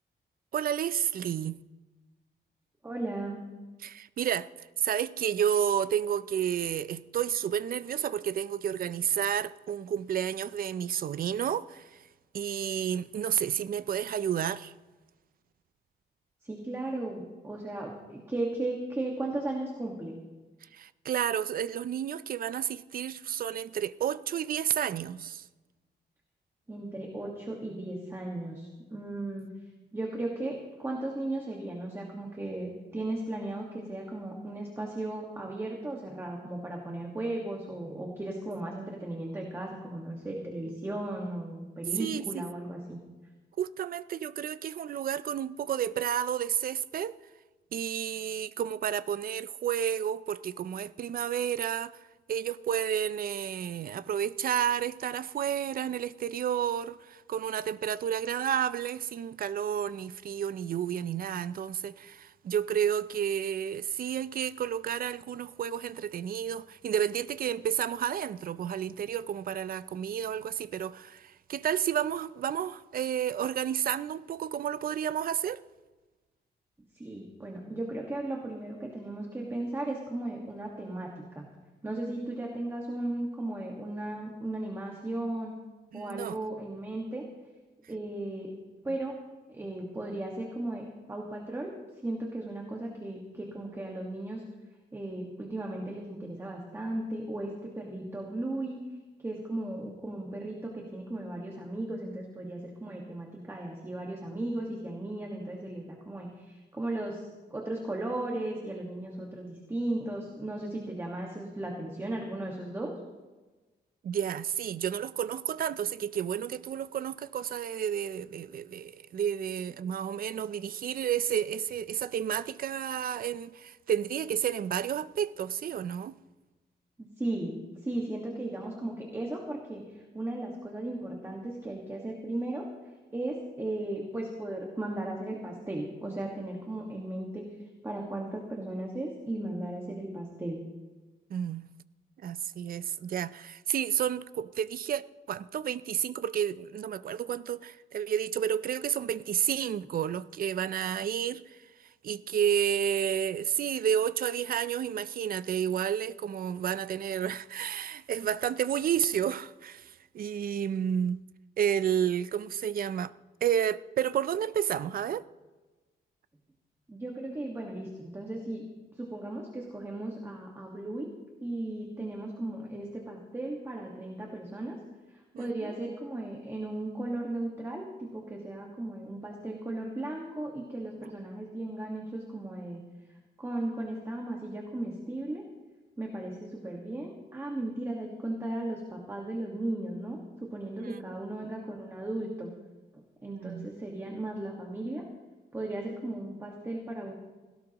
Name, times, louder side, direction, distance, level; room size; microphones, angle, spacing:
voice 1, 0.5-1.6 3.8-12.0 12.3-14.7 20.7-25.4 42.0-42.5 43.6-47.2 47.7-52.0 52.3-75.6 85.9-86.4 114.0-126.1 141.3-141.7 142.2-151.6 152.0-161.2 161.6-163.1 163.4-165.2 175.3-175.7 190.8-191.0 193.3-193.7, right 9 dB, 55° right, 0.4 m, -31 dB
voice 2, 2.8-3.4 16.4-20.2 26.7-29.5 29.9-43.0 76.9-81.5 81.8-85.5 85.9-87.2 87.9-88.5 88.8-89.2 89.5-91.7 92.0-94.4 94.9-98.8 99.2-112.9 127.0-127.5 127.8-132.6 133.1-140.6 166.9-168.6 169.0-171.1 171.4-174.8 175.1-182.8 183.4-185.4 186.0-192.5 193.2-195.0 195.5-197.1, right 1 dB, 15° right, 1.5 m, -36 dB
17.0 x 17.0 x 3.0 m
wide cardioid pair, 165°, 18 cm